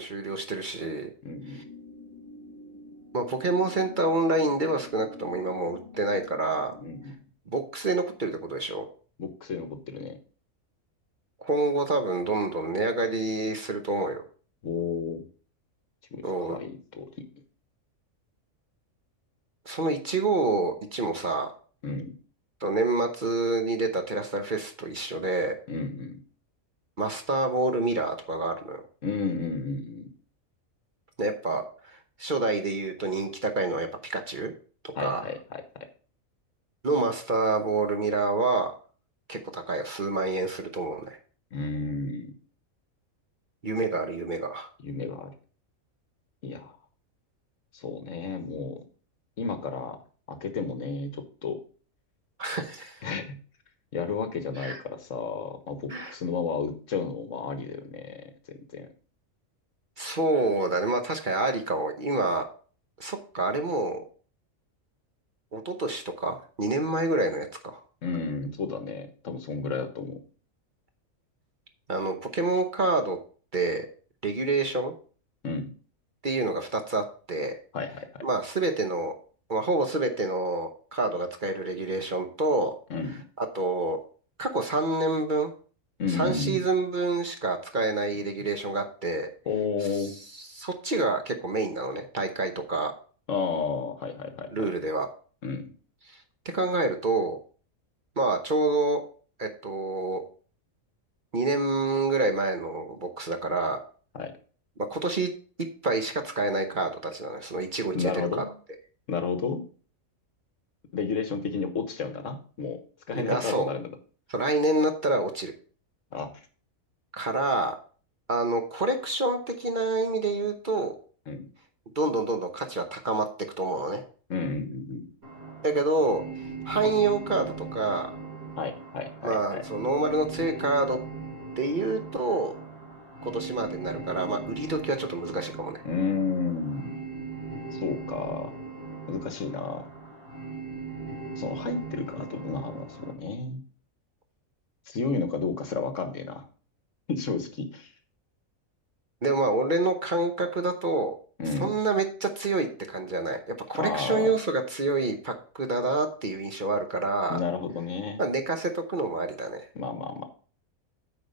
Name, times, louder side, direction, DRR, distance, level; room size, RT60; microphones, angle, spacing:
voice 1, 0.0-1.1 1.5-1.6 3.1-6.7 7.5-8.8 11.4-14.2 16.2-16.6 19.7-21.5 22.6-25.6 27.0-28.8 31.2-34.5 34.8-35.2 36.8-38.7 39.3-41.2 43.6-44.7 52.4-53.0 54.6-54.8 55.9-56.1 60.0-62.4 63.0-64.0 65.5-67.8 71.9-73.2 73.5-73.9 74.2-74.9 76.2-77.6 78.2-79.1 79.5-82.7 83.4-84.0 84.4-85.5 86.1-89.3 89.9-90.1 90.5-92.9 94.5-95.1 96.4-97.4 98.2-99.0 99.4-100.2 101.3-103.8 104.9-105.3 105.8-108.1 113.1-113.7 114.3-115.5 117.1-117.7 118.3-120.9 122.0-123.3 123.6-124.0 125.6-126.2 126.7-128.1 129.2-131.0 131.6-132.5 133.2-135.8 149.2-151.1 151.6-157.4 158.2-159.7, right 2 dB, 40° right, 5 dB, 0.9 m, -27 dB
voice 2, 1.2-1.6 6.8-7.1 9.2-10.2 14.6-15.2 16.1-17.1 21.8-22.2 25.7-26.2 29.0-30.1 34.9-35.6 41.5-42.4 44.8-45.3 46.4-46.8 47.7-48.8 49.4-50.0 50.3-51.6 53.0-53.4 53.9-58.9 68.0-70.2 75.4-75.7 77.7-78.2 82.9-83.2 86.0-86.6 89.5-90.1 93.3-94.7 95.4-95.7 104.1-104.3 107.9-108.5 109.1-109.6 110.9-112.8 113.1-113.9 116.1-116.4 121.3-121.5 124.3-125.1 128.6-129.6 135.8-137.0 137.7-138.5 139.1-139.9 141.4-143.6 144.9-146.5 147.1-147.9 151.4-151.8 153.8-154.3 157.3-158.2 159.7-160.3, left 4 dB, 65° left, 8 dB, 1.5 m, -32 dB
sound 1, 1.3-7.1, left 3 dB, 20° left, 1.5 m, -47 dB
sound 2, 125.2-143.1, right 4 dB, 90° right, 4.2 m, -39 dB
8.9 x 5.0 x 5.4 m, 0.41 s
omnidirectional pair, 1.4 m